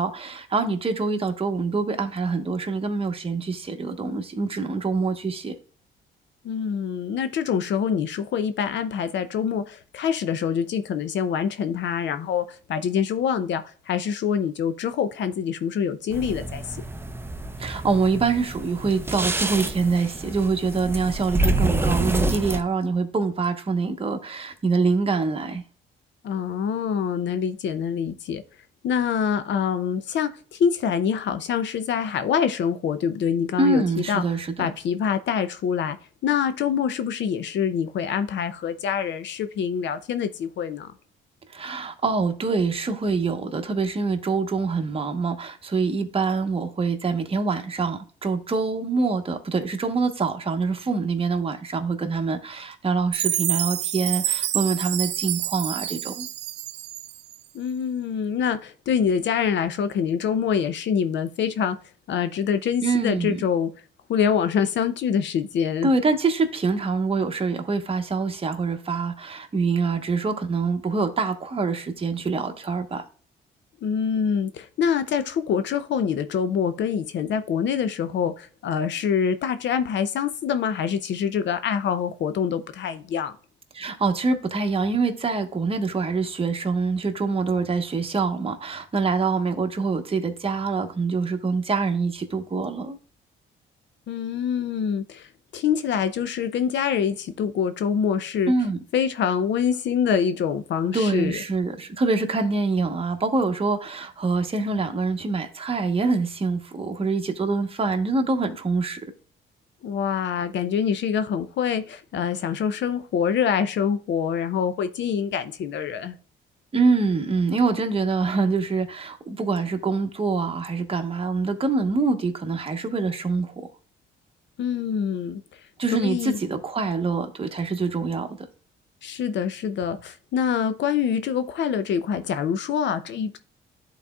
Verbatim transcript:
然后你这周一到周五你都被安排了很多事，你根本没有时间去写这个东西，你只能周末去写。嗯，那这种时候你是会一般安排在周末开始的时候就尽可能先完成它，然后把这件事忘掉，还是说你就之后看自己什么时候有精力了再写？哦，我一般是属于会到最后一天再写，就会觉得那样效率会更高，因为 D D L 让你会迸发出那个你的灵感来。哦，能理解能理解。那嗯，像听起来你好像是在海外生活，对不对？你刚刚有嗯，提到是的，是把的。琵琶带出来，那周末是不是也是你会安排和家人视频聊天的机会呢？哦，对，是会有的，特别是因为周中很忙嘛，所以一般我会在每天晚上，周周末的不对，是周末的早上，就是父母那边的晚上，会跟他们聊聊视频、聊聊天，问问他们的近况啊这种。嗯，那对你的家人来说，肯定周末也是你们非常呃值得珍惜的这嗯。种互联网上相聚的时间。对，但其实平常如果有事儿也会发消息啊，或者发语音啊，只是说可能不会有大块儿的时间去聊天儿吧。嗯，那在出国之后，你的周末跟以前在国内的时候，呃，是大致安排相似的吗？还是其实这个爱好和活动都不太一样？哦，其实不太一样，因为在国内的时候还是学生，其实周末都是在学校嘛。那来到美国之后有自己的家了，可能就是跟家人一起度过了。嗯，听起来就是跟家人一起度过周末是嗯。非常温馨的一种方对，式。是的，是，特别是看电影啊，包括有时候和先生两个人去买菜也很幸福，或者一起做顿饭，真的都很充实。哇，感觉你是一个很会呃享受生活、热爱生活，然后会经营感情的人。嗯嗯，因为我真觉得就是不管是工作啊还是干嘛，我们的根本目的可能还是为了生活。嗯，就是你自所以己的快乐，对，才是最重要的。是的，是的。那关于这个快乐这一块，假如说啊，这一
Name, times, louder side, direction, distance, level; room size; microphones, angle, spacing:
voice 1, 0.0-5.5 17.6-25.6 33.6-34.7 41.5-56.3 62.8-63.4 65.8-73.0 83.7-93.0 98.5-98.8 100.9-109.0 116.7-123.7 125.8-128.5, right 4 dB, 30° right, 1.0 m, -25 dB
voice 2, 6.4-16.8 26.2-28.4 28.8-34.2 34.6-36.0 36.2-40.9 57.5-61.8 62.1-63.7 64.1-65.9 73.8-83.3 94.1-95.3 95.5-98.5 98.9-101.4 109.8-116.2 124.6-125.4 126.0-126.4 129.0-133.4, left 7 dB, 65° left, 0.5 m, -25 dB
sound 1, 16.1-22.6, right 2 dB, 10° right, 0.5 m, -27 dB
Chime, 53.1-57.4, right 13 dB, 60° right, 0.4 m, -28 dB
11.0 x 4.0 x 2.3 m
cardioid pair, 90°, 20 cm